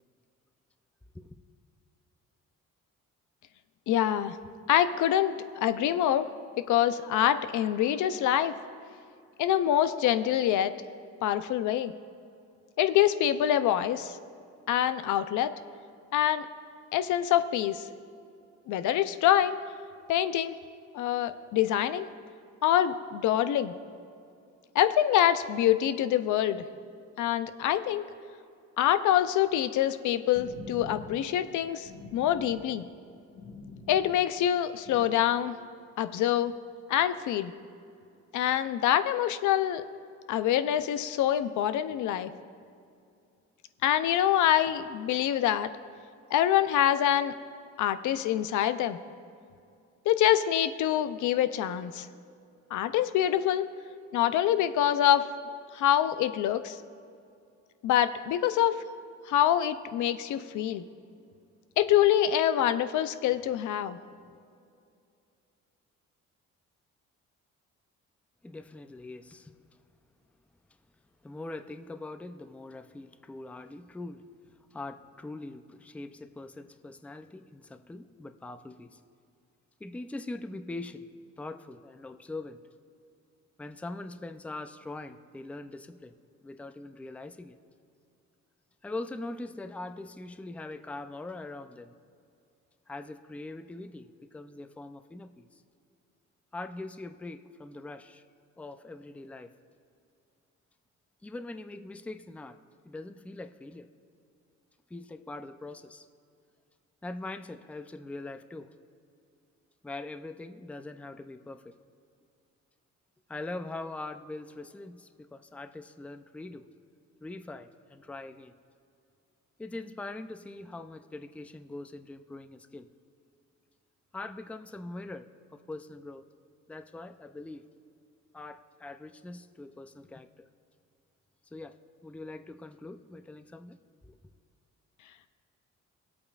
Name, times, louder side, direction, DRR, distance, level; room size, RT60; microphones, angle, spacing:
voice 1, 3.9-4.4 4.7-6.3 6.6-8.6 9.4-10.7 11.2-11.9 12.8-14.2 14.7-15.5 16.1-16.5 16.9-17.9 18.7-19.6 20.1-20.6 20.9-22.1 22.6-23.7 24.7-26.6 27.2-28.1 28.8-32.8 33.9-35.5 36.0-36.6 36.9-37.5 38.3-39.8 40.3-42.3 43.8-45.7 46.3-47.3 47.8-49.0 50.1-52.1 52.7-53.7 54.1-55.3 55.7-56.8 57.8-58.8 59.3-60.8 61.8-64.0, left 11 dB, 80° left, 12 dB, 0.5 m, -25 dB
sound 1, 29.9-35.1, left 2 dB, 45° left, 1.3 m, -46 dB
voice 2, 68.4-69.5 71.2-79.0 79.8-81.1 81.4-82.6 83.6-86.2 86.4-87.6 88.8-91.9 92.9-95.5 96.5-98.2 98.6-99.5 101.2-102.6 102.8-103.9 104.9-106.1 107.0-108.7 109.8-111.8 113.3-116.6 117.2-118.5 119.6-122.9 124.1-125.3 125.5-126.3 126.7-127.7 128.3-130.5 131.5-131.8 132.0-133.8 134.0-134.2, left 2 dB, 5° left, 10 dB, 0.4 m, -42 dB
19.5 x 8.5 x 2.4 m, 2.5 s
cardioid pair, 90°, 30 cm